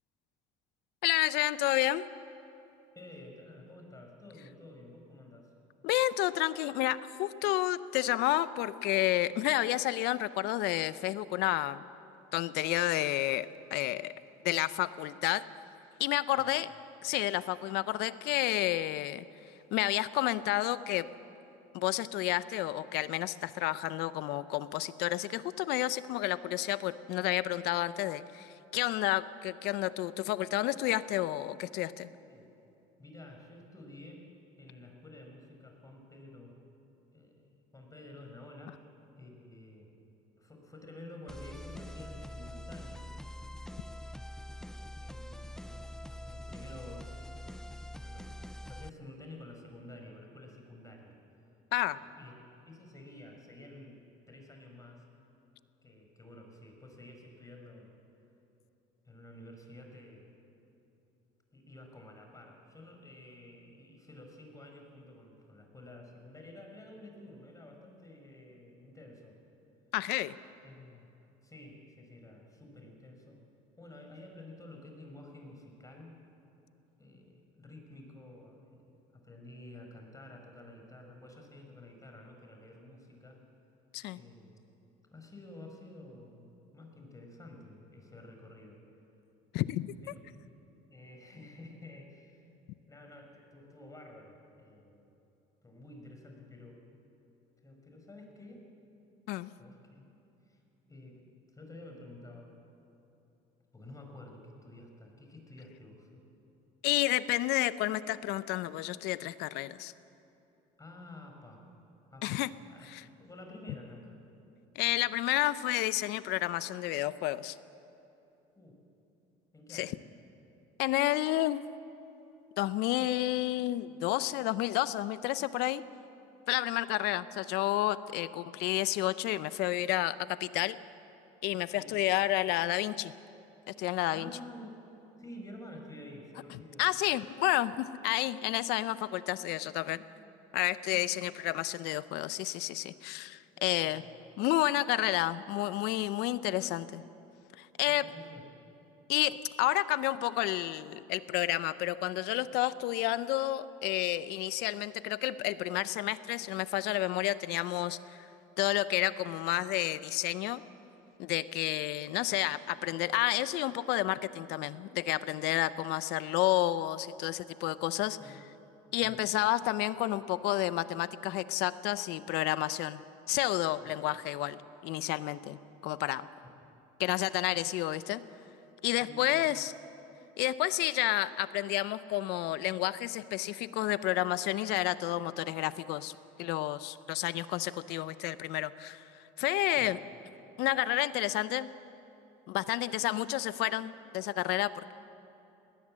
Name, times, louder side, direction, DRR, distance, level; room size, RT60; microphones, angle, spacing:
voice 1, 1.0-2.1 5.8-11.8 12.3-14.1 14.4-15.4 16.0-16.7 17.0-19.2 19.7-21.1 21.7-32.1 51.7-52.0 69.9-70.3 83.9-84.2 89.5-89.9 99.3-99.5 106.8-109.9 112.2-112.5 112.9-113.0 114.8-117.6 119.7-119.9 120.8-121.6 122.6-125.8 126.5-130.8 131.4-133.1 133.7-134.3 136.5-140.0 140.5-144.0 144.4-147.0 147.6-148.0 149.1-158.3 158.6-160.6 161.2-168.2 168.9-173.0 173.3-176.2 177.0-178.2 178.8-179.7 180.4-186.1 186.4-190.0 190.6-191.7 192.5-194.9, left 16 dB, 75° left, 16 dB, 0.7 m, -30 dB
voice 2, 2.9-5.5 16.4-16.5 32.1-32.5 33.0-34.3 34.6-36.5 37.1-38.9 39.2-39.9 40.4-43.1 43.8-44.3 45.0-47.6 48.0-48.3 48.6-51.2 51.9-52.3 52.6-54.0 54.3-55.0 55.8-57.9 59.1-60.3 61.5-69.4 70.6-71.1 71.4-73.4 73.8-76.1 77.0-83.4 84.1-84.6 85.1-88.8 90.0-90.2 90.9-92.5 92.8-95.1 95.6-96.8 97.6-98.7 99.6-100.1 100.5-102.5 103.7-106.2 110.8-111.6 112.1-112.4 112.7-114.2 118.6-118.8 119.5-120.0 131.8-132.0 134.1-134.8 135.2-136.8 140.1-140.4 143.5-144.1 146.2-146.8 147.9-148.4 168.2-168.4 169.0-169.2 173.8-174.0 179.0-179.5 189.8-189.9, left 1 dB, 20° left, 2 dB, 5.2 m, -51 dB
sound 1, 41.3-48.9, left 1 dB, 5° left, 0.4 m, -44 dB
20.5 x 18.5 x 7.5 m, 2.9 s
supercardioid pair, 85°, 17 cm